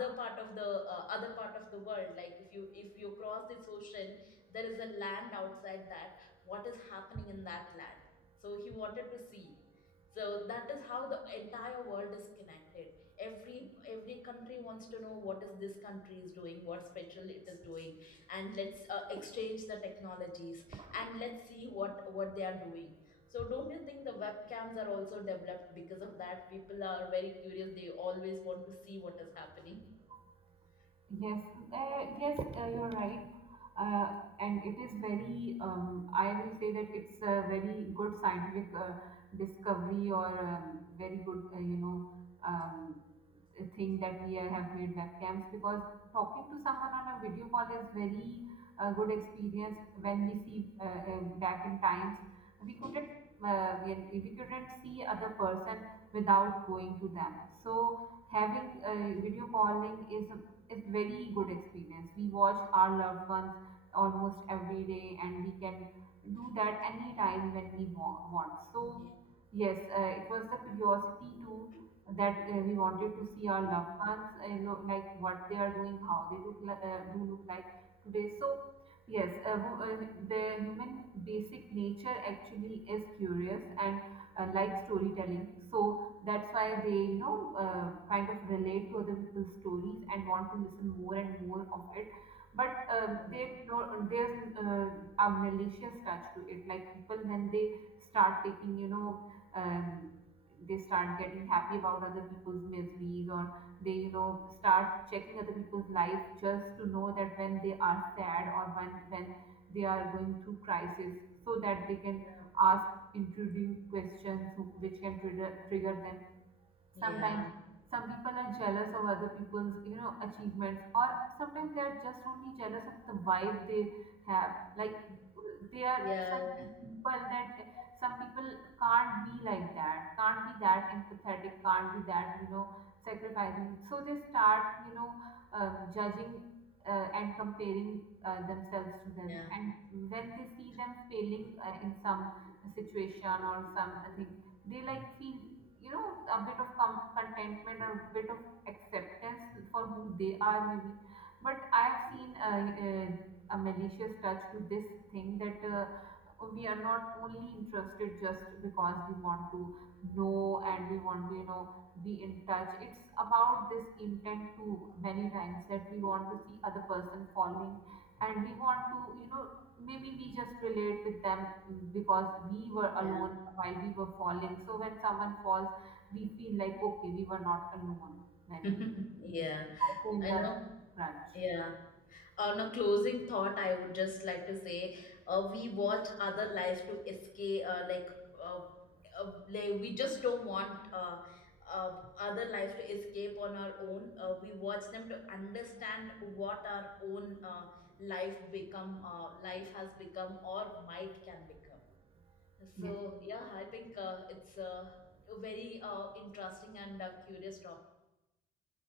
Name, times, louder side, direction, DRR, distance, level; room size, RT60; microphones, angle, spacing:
voice 1, 0.0-8.0 8.4-9.5 10.1-12.9 13.2-22.9 23.3-29.8 50.1-50.2 52.7-53.0 68.8-69.1 71.7-71.8 72.9-73.0 73.6-73.8 93.2-93.4 111.0-111.1 112.1-112.5 116.9-117.5 126.0-126.7 127.8-127.9 139.2-139.5 142.0-142.3 142.8-143.2 143.6-143.7 144.1-144.2 144.9-145.0 145.4-145.5 147.8-147.9 149.5-149.6 166.0-166.1 173.0-173.3 178.6-180.6 181.3-181.8 182.1-188.1 188.3-188.7 189.0-197.7 198.0-201.8 202.6-205.0 205.3-207.8, left 3 dB, 50° left, 5 dB, 6.1 m, -41 dB
voice 2, 31.1-33.2 33.5-42.0 42.4-42.9 43.5-45.9 46.1-52.1 52.6-53.1 53.4-55.8 56.1-57.4 57.6-58.0 58.3-60.4 60.7-65.9 66.2-69.0 69.5-71.7 72.1-77.6 78.0-78.6 79.1-97.7 98.1-100.1 100.5-109.3 109.7-111.1 111.5-112.8 113.1-116.2 117.0-117.4 117.9-123.9 124.3-125.0 125.4-126.1 126.3-127.6 128.0-136.4 136.8-144.4 144.6-145.5 145.8-154.9 155.1-161.7 161.9-166.4 166.6-169.5 169.8-178.2 178.5-178.8 179.3-179.4 180.0-180.5 181.0-181.2 202.8-203.0, right 5 dB, 35° right, 7 dB, 3.4 m, -36 dB
29.5 x 20.0 x 5.4 m, 0.91 s
cardioid pair, 105°, 17 cm